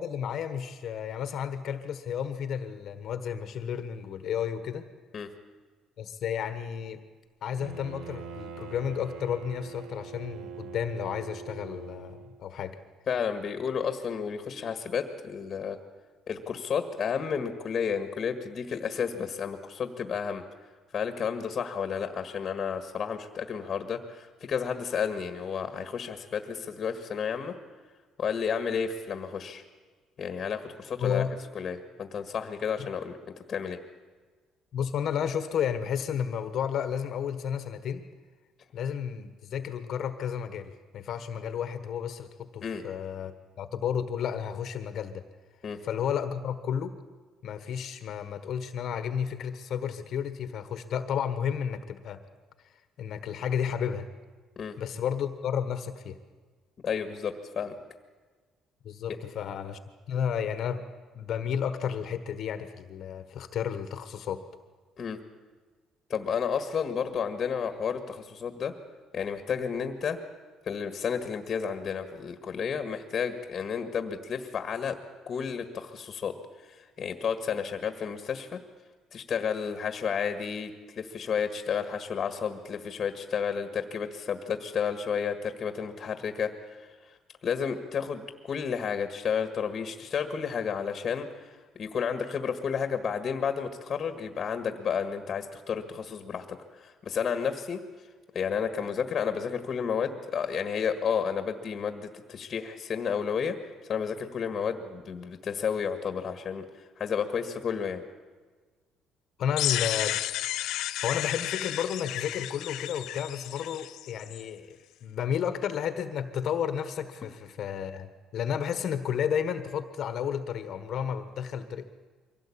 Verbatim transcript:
اللي معايا مش يعني مثلا عندك الكالكولس هي اه مفيده للمواد زي الماشين ليرنينج والاي اي وكده. مم. بس يعني عايز اهتم اكتر بالبروجرامنج اكتر وابني نفسي اكتر عشان قدام لو عايز اشتغل آه، او حاجه. فعلا بيقولوا اصلا انه يخش حاسبات ال- الكورسات اهم من الكليه، يعني الكليه بتديك الاساس بس اما الكورسات بتبقى اهم. فهل الكلام ده صح ولا لا؟ عشان انا الصراحه مش متاكد من الحوار ده. في كذا حد سالني، يعني هو هيخش حاسبات لسه دلوقتي في ثانويه عامه، وقال لي اعمل ايه في لما اخش، يعني هل اخد كورسات ولا اركز في هو الكليه؟ فانت انصحني كده عشان اقول لك انت بتعمل ايه. بص، هو انا اللي انا شفته يعني بحس ان الموضوع لا، لازم اول سنه سنتين لازم تذاكر وتجرب كذا مجال. ما ينفعش مجال واحد هو بس اللي تحطه في امم. آه، اعتبار وتقول لا انا هخش المجال ده. فاللي هو لا، جرب كله. ما فيش ما, ما تقولش ان انا عاجبني فكره السايبر سيكيورتي فهخش. لا طبعا مهم انك تبقى انك الحاجه دي حاببها، امم. بس برضو تجرب نفسك فيها. ايوه بالظبط فاهمك. بالظبط. فعشان كده يعني انا بميل اكتر للحته دي يعني في ال- في اختيار التخصصات. امم. طب انا اصلا برضو عندنا حوار التخصصات ده، يعني محتاج ان انت في ال- في سنة الامتياز عندنا في الكلية محتاج ان انت بتلف على كل التخصصات. يعني بتقعد سنة شغال في المستشفى، تشتغل حشو عادي، تلف شوية تشتغل حشو العصب، تلف شوية تشتغل التركيبات الثابتة، تشتغل شوية التركيبات المتحركة. لازم تاخد كل حاجة، تشتغل طرابيش، تشتغل كل حاجة علشان يكون عندك خبرة في كل حاجة. بعدين بعد ما تتخرج يبقى عندك بقى ان انت عايز تختار التخصص براحتك. بس انا عن نفسي، يعني انا كمذاكرة انا بذاكر كل المواد. آه، يعني هي اه انا بدي مادة التشريح سن اولوية، بس انا بذاكر كل المواد ب- بالتساوي يعتبر، عشان عايز ابقى كويس في كله يعني. فانا ال- هو انا بحب فكره برضو انك تذاكر كله وكده وبتاع، بس برضو يعني بميل اكتر لحته انك تطور نفسك في في, في لان انا بحس ان الكليه دايما تحط على اول الطريق، عمرها ما بتدخل الطريق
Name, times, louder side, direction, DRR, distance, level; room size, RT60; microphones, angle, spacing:
voice 1, 0.0-4.8 6.0-7.0 7.4-12.7 31.0-31.3 34.7-38.0 38.7-43.3 43.6-45.2 45.8-47.0 47.4-52.2 53.0-54.1 54.8-56.2 58.8-59.8 60.1-60.8 61.1-64.4 109.4-110.2 111.0-121.9, left 8 dB, 55° left, 10 dB, 1.4 m, -32 dB
Bowed string instrument, 7.6-12.4, right 7 dB, 75° right, 1.4 m, -43 dB
voice 2, 13.1-15.8 16.3-20.4 20.9-27.5 28.2-29.6 30.2-31.2 31.5-33.1 33.5-33.8 42.6-42.8 45.6-45.8 54.5-54.8 56.8-57.8 65.0-65.2 66.1-68.7 69.1-70.2 70.6-75.0 75.3-76.4 76.6-78.6 79.1-97.8 98.3-103.6 103.8-106.6 107.0-108.0, left 6 dB, 35° left, 8 dB, 1.7 m, -31 dB
sound 1, 109.6-114.4, left 14 dB, 80° left, 0.6 m, -32 dB
23.5 x 17.0 x 8.6 m, 1.4 s
cardioid pair, 145°, 0 cm